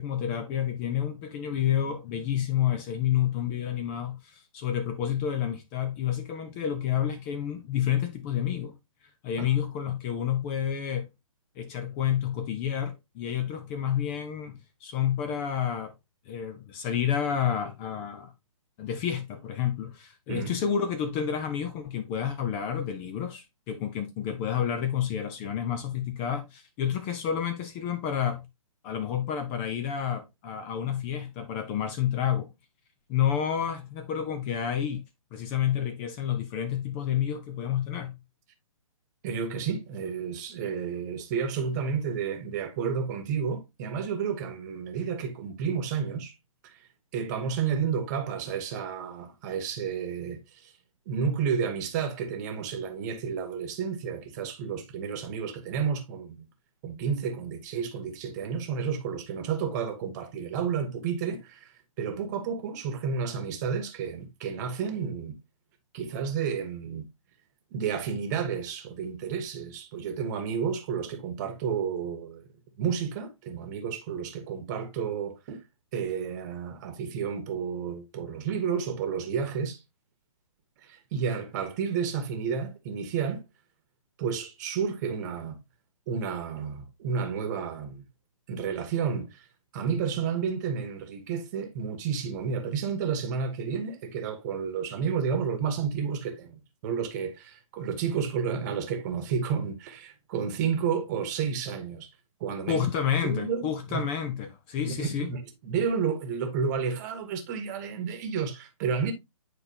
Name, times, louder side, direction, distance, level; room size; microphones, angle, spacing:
voice 1, 0.0-8.8 9.2-11.1 11.6-15.9 16.3-18.3 18.8-28.5 28.8-32.5 33.1-35.0 35.3-38.1 102.7-105.3, left 9 dB, 25° left, 0.7 m, -29 dB
voice 2, 39.2-46.3 46.6-46.8 47.1-50.7 51.1-56.4 56.8-61.7 62.0-65.3 65.9-67.0 67.7-72.5 72.8-75.6 75.9-79.8 80.8-83.4 84.2-85.6 86.1-88.0 88.5-89.4 89.7-102.1 102.4-102.9 103.2-104.0 104.8-109.1, right 6 dB, 30° right, 1.3 m, -31 dB
9.2 x 4.3 x 2.8 m
figure-of-eight pair, 130°, 18 cm